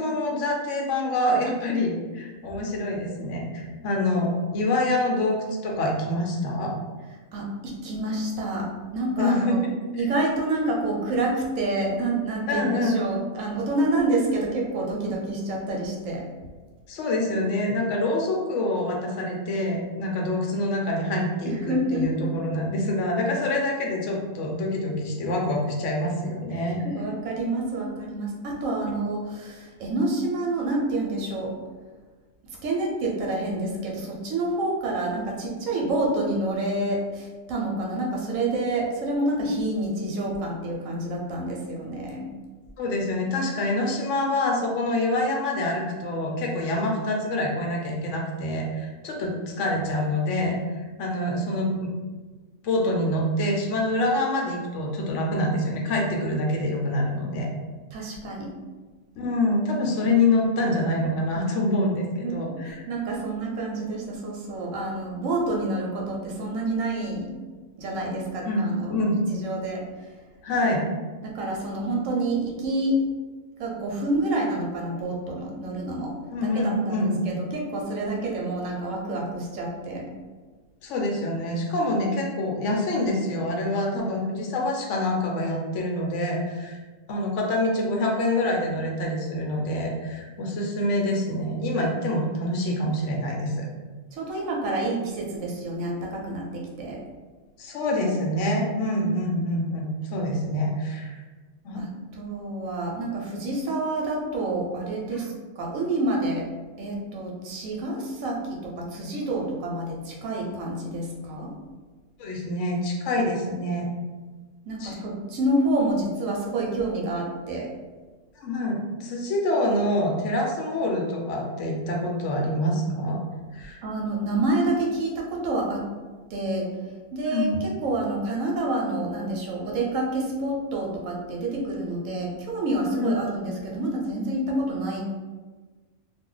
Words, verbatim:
そのザ定番がやっぱり面白いですね。あの、岩屋の洞窟とか行きました？あ、行きました。なんかあの、意外となんかこう暗くて、なんなんて言うんでうんうん。しょう、あの、大人なんですけど、結構ドキドキしちゃったりして。そうですよね。なんかろうそくを渡されて、なんか洞窟の中に入っていくっていうところなんですが、なんかそれだけでちょっとドキドキしてワクワクしちゃいますよね。わかりますわかります。あとはあの、江ノ島のなんて言うんでしょう、付け根って言ったら変ですけど、そっちの方からなんかちっちゃいボートに乗れたのかな、なんかそれで、それもなんか非日常感っていう感じだったんですよね。そうですよね。確か江ノ島は、そこの岩山で歩くと結構山二つぐらい越えなきゃいけなくて、ちょっと疲れちゃうので、あの、そのボートに乗って島の裏側まで行くとちょっと楽なんですよね。帰ってくるだけでよくなるので。確かに。うん、多分それに乗ったんじゃないのかなと思うんですけど。なんかそんな感じでした。そうそう。あの、ボートに乗ることってそんなにないじゃないですか。うん、あの、うん、日常で。はい。だからその本当に行きがごふんぐらいなのかな、ボートの乗るのも。だけだったうん、うん。んですけど、結構それだけでもうなんかワクワクしちゃって。そうですよね。しかもね、結構安いんですよ。あれは多分藤沢市かなんかがやってるので、あの、片道ごひゃくえんぐらいで乗れたりするので、おすすめですね。今行っても楽しいかもしれないです。ちょうど今からいい季節ですよね。暖かくなってきて。そうですね。うん、うん、うん、うん。そうですね。あ、あとは、なんか藤沢だと、あれですか、海まで、えっと、茅ヶ崎とか辻堂とかまで近い感じですか？そうですね。近いですね。なんかそっちの方も実はすごい興味があって、はい。辻堂のテラスモールとかって行ったことありますか？あの、名前だけ聞いたことはあって、で、うん。結構あの、神奈川の、なんでしょう、お出かけスポットとかって出てくるので、興味はすごいうん。あるんですけど、まだ全然行ったことない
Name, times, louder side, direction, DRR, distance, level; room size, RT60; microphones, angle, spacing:
voice 1, 0.0-6.7 9.2-9.6 12.5-13.0 16.9-26.8 42.8-50.6 51.0-51.9 52.6-57.5 59.2-62.9 68.4-68.6 68.9-69.3 70.4-70.9 76.3-77.2 80.8-86.8 87.1-93.7 97.6-101.1 101.6-101.8 105.2-105.3 112.2-113.9 114.8-115.0 118.4-123.2 123.5-123.8 127.3-127.6 132.9-133.1, left 1 dB, 70° left, 0 dB, 0.9 m, -26 dB
voice 2, 7.3-9.6 10.0-16.3 21.5-22.2 26.6-31.5 32.6-42.3 57.9-58.5 62.2-62.6 62.9-67.4 67.8-69.0 69.3-69.8 70.7-70.8 71.2-73.0 73.6-76.2 76.4-80.1 94.1-97.0 101.7-106.5 106.8-111.5 114.6-117.7 123.8-125.9 126.3-126.7 127.1-135.0, right 2 dB, 85° right, -2 dB, 1.1 m, -28 dB
2.4 x 2.1 x 3.8 m, 1.3 s
omnidirectional pair, 1.3 m